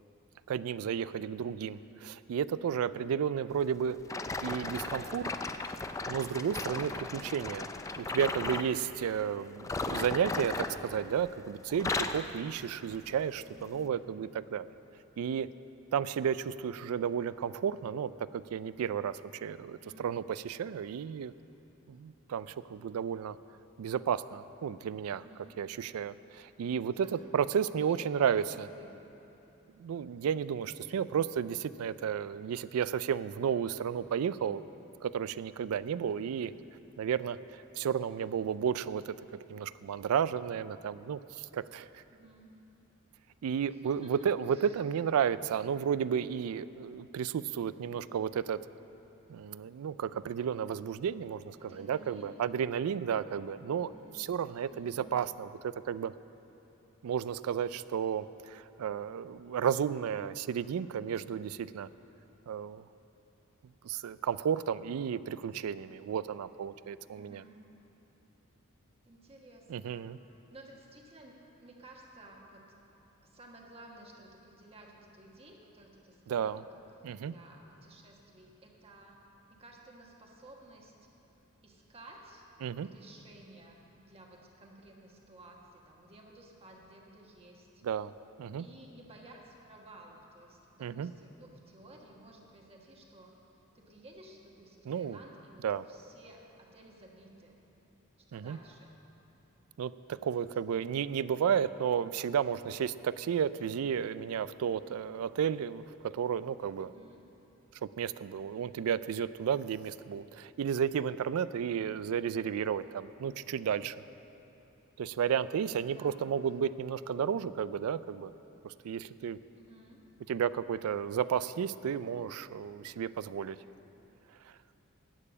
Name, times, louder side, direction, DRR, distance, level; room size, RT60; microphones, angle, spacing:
voice 1, 0.5-4.0 4.4-5.3 6.1-7.7 8.0-14.7 15.2-15.5 15.9-18.1 18.5-21.3 21.9-23.4 23.8-25.2 25.6-28.7 29.8-34.6 35.0-36.5 37.0-39.1 39.5-42.0 43.4-48.6 49.3-53.9 54.2-56.1 57.0-61.9 62.5-62.8 63.8-67.4 69.7-70.2 76.3-76.6 77.0-77.3 82.6-82.9 87.8-88.1 88.4-88.7 90.8-91.1 94.9-95.2 95.6-95.8 98.3-98.6 99.8-106.9 108.0-114.0 115.0-118.3 118.6-119.4 120.3-123.6, right 8 dB, 75° right, 16 dB, 0.3 m, -32 dB
voice 2, 1.5-1.9 13.4-13.8 19.7-20.1 25.1-25.6 26.7-27.1 27.8-28.3 28.5-28.9 30.6-30.9 36.2-36.6 42.1-42.5 43.6-44.8 47.9-48.3 51.6-52.4 53.8-54.2 54.7-55.2 60.0-60.4 67.1-67.6 69.0-72.6 73.2-76.6 77.1-79.2 79.5-80.9 81.6-82.4 82.8-87.8 88.6-97.6 98.3-99.0 100.3-100.9 102.5-102.7 106.8-107.2 112.1-112.4 115.8-116.3 119.5-120.0, right 1 dB, 30° right, -1 dB, 1.3 m, -55 dB
sound 1, 4.1-8.7 9.6-11.4 11.7-12.3 12.9-13.1 13.8-13.9, left 3 dB, 15° left, 0.3 m, -36 dB
12.0 x 6.8 x 8.5 m, 3.0 s
head